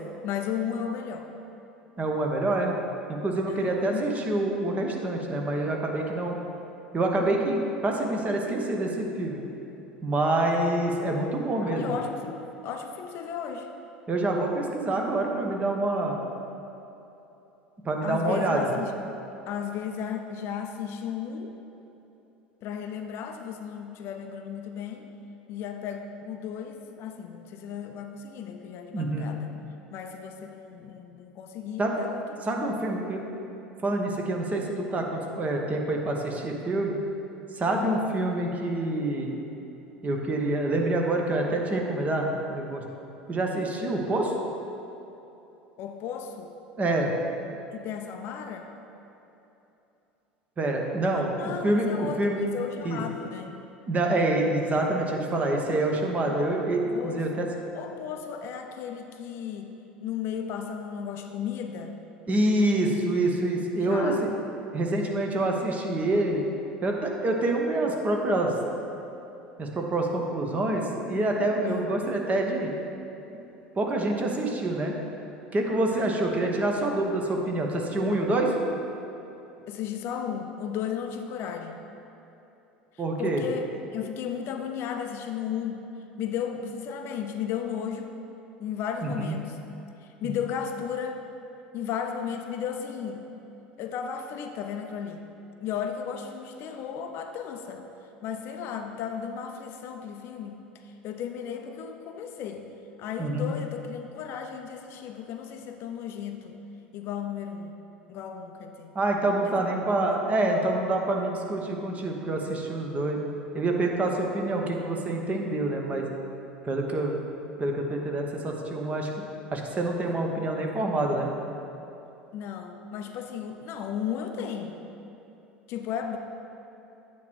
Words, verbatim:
Mas o um é o melhor. É, o um é melhor, é? Inclusive eu queria até assistir o, o restante, né? Mas eu acabei que não... Eu acabei que, pra ser sincero, esqueci desse filme. Mas é muito bom mesmo. Eu acho, acho que o filme você vê hoje. Eu já vou pesquisar agora pra me dar uma... Pra me Às dar uma olhada. Assiste, às vezes já assisti um pra relembrar, se você não estiver lembrando muito bem. E já pega o dois, assim, não sei se você vai conseguir, né? Porque já é de madrugada. Uhum. Mas se você não, não conseguir... Sabe, tá... sabe um filme que... Falando nisso aqui, eu não sei se tu tá com é, tempo aí para assistir filme. Sabe um filme que eu queria... Lembrei agora que eu até te recomendar. Tu já assistiu O Poço? O Poço? É. Que tem a Samara? Pera, não. não o filme... Esse é, o filme, esse é o chamado, né? Não, é, exatamente, eu ia te falar. Esse aí é o chamado. Eu, eu, eu, eu até... O Poço é aquele que no meio passa um negócio de comida... Isso, isso, isso. Eu, assim, recentemente eu assisti ele. Eu, eu tenho minhas próprias, minhas próprias conclusões e até eu gostaria até de. Pouca gente assistiu, né? O que, que você achou? Eu queria tirar sua dúvida, sua opinião. Você assistiu um e o dois? Eu assisti só um. O dois eu não tive coragem. Por quê? Porque eu fiquei muito agoniada assistindo um. Me deu, sinceramente, me deu nojo em vários uhum. momentos. Me deu gastura. Em vários momentos me deu assim, eu tava aflita vendo aquilo ali. E olha que eu gosto de filme de terror, matança. Mas sei lá, tava dando uma aflição aquele filme. Eu terminei porque eu comecei. Aí o dois eu tô criando coragem de assistir, porque eu não sei se é tão nojento igual o número um. Igual o um, quer dizer. Ah, então não dá nem pra. É, então não dá pra me discutir contigo, porque eu assisti os dois. Eu ia perguntar a sua opinião, o que, que você entendeu, né? Mas pelo que eu, pelo que eu tô entendendo, você só assistiu um, acho que, acho que você não tem uma opinião nem formada, né? Não, mas tipo assim, não, um eu tenho. Tipo, é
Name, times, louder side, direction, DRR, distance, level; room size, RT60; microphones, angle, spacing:
voice 1, 0.2-1.3 3.5-4.1 11.6-13.7 18.0-18.9 19.5-21.6 22.6-25.1 25.5-29.5 29.9-32.3 32.7-32.8 37.7-38.0 45.8-46.5 47.5-48.7 51.1-53.6 56.3-56.5 56.8-57.5 57.7-59.7 60.0-62.0 63.7-64.3 71.6-71.9 75.9-76.2 79.7-81.8 82.9-83.6 83.9-85.8 86.2-88.1 88.6-89.6 90.0-91.2 91.7-93.2 93.8-95.2 95.6-97.8 98.2-102.7 103.0-106.6 106.9-107.8 108.1-108.9 109.4-109.6 120.1-120.3 122.3-124.8 125.7-126.2, left 8 dB, 50° left, 5 dB, 0.5 m, -35 dB
voice 2, 2.0-2.7 3.1-6.4 6.9-9.4 10.0-11.9 14.1-16.2 17.8-18.7 28.9-29.3 31.8-31.9 32.4-33.4 33.8-37.0 37.5-39.4 40.0-42.8 43.3-44.3 46.8-47.1 50.6-52.4 52.8-53.0 53.9-57.5 62.3-64.3 64.7-66.4 66.8-68.5 69.6-72.7 73.7-74.9 75.5-78.5 83.0-83.4 89.0-89.3 90.2-90.3 103.2-103.5 108.9-113.2 113.5-116.0 116.6-117.2 117.6-119.1 119.5-121.3, right 2 dB, 25° right, 1 dB, 1.0 m, -26 dB
8.9 x 3.1 x 6.1 m, 2.9 s
figure-of-eight pair, 70°, 5 cm